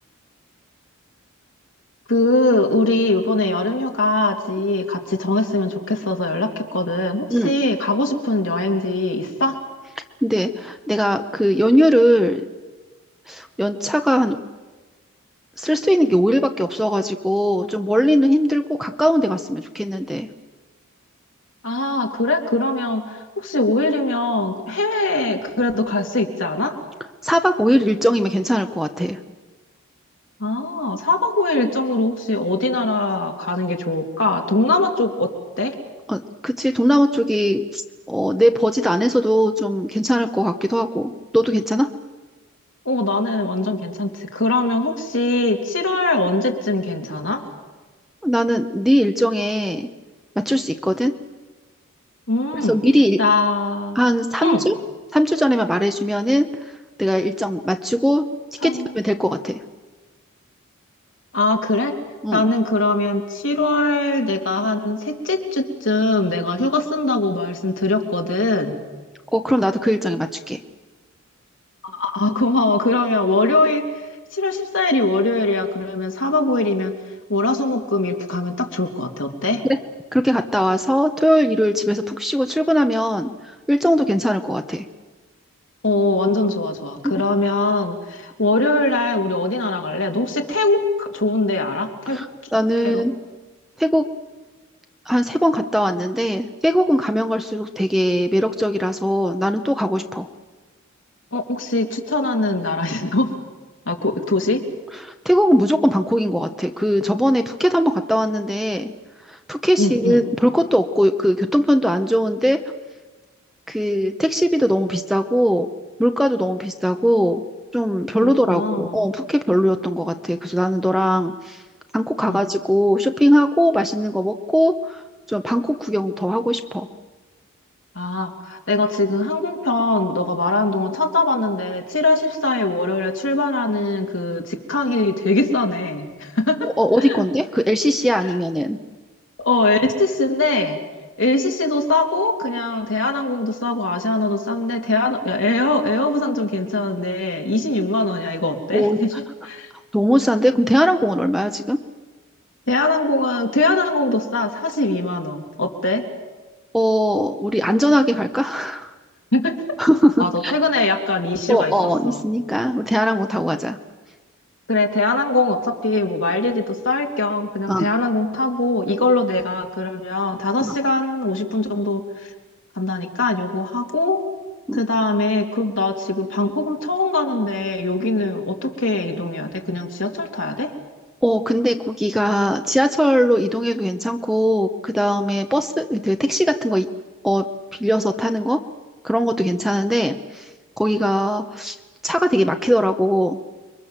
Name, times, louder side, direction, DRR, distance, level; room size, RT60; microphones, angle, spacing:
voice 1, 2.1-9.6 21.6-26.8 30.4-35.8 42.8-47.4 52.3-52.8 53.2-54.0 54.4-54.6 58.6-58.9 61.3-62.0 62.3-68.8 71.8-74.0 74.3-76.9 77.3-79.7 85.8-92.2 92.8-93.0 101.3-103.4 103.8-104.6 109.8-110.2 118.2-119.1 122.3-122.5 127.9-136.7 137.1-137.2 138.2-138.3 139.4-140.8 141.2-149.1 149.5-149.7 152.7-156.0 159.3-159.6 160.2-161.8 162.0-162.3 164.7-172.3 172.7-174.2 174.7-180.7, left 2 dB, 65° left, 2 dB, 3.1 m, -21 dB
voice 2, 10.2-12.5 13.3-14.4 15.6-20.3 27.2-29.2 36.1-37.8 38.1-41.9 48.2-49.9 50.4-51.1 52.7-53.2 53.9-54.7 55.1-56.5 57.0-58.3 58.6-59.6 62.2-62.4 66.6-66.7 69.3-70.6 80.1-84.8 87.0-87.2 92.1-92.3 92.5-93.1 93.8-94.1 95.1-100.3 105.0-108.9 109.3-112.6 113.7-115.7 116.0-117.4 117.7-121.6 121.9-125.0 125.3-126.9 136.8-138.8 148.7-149.0 149.9-151.8 156.7-158.9 159.8-160.5 161.5-163.8 167.7-167.9 170.6-170.7 174.7-174.8 181.2-186.9 187.2-187.4 187.8-188.6 189.0-190.4 190.8-191.8 192.0-193.4, equal, ahead, 6 dB, 0.9 m, -20 dB
30.0 x 23.0 x 7.4 m, 1.3 s
head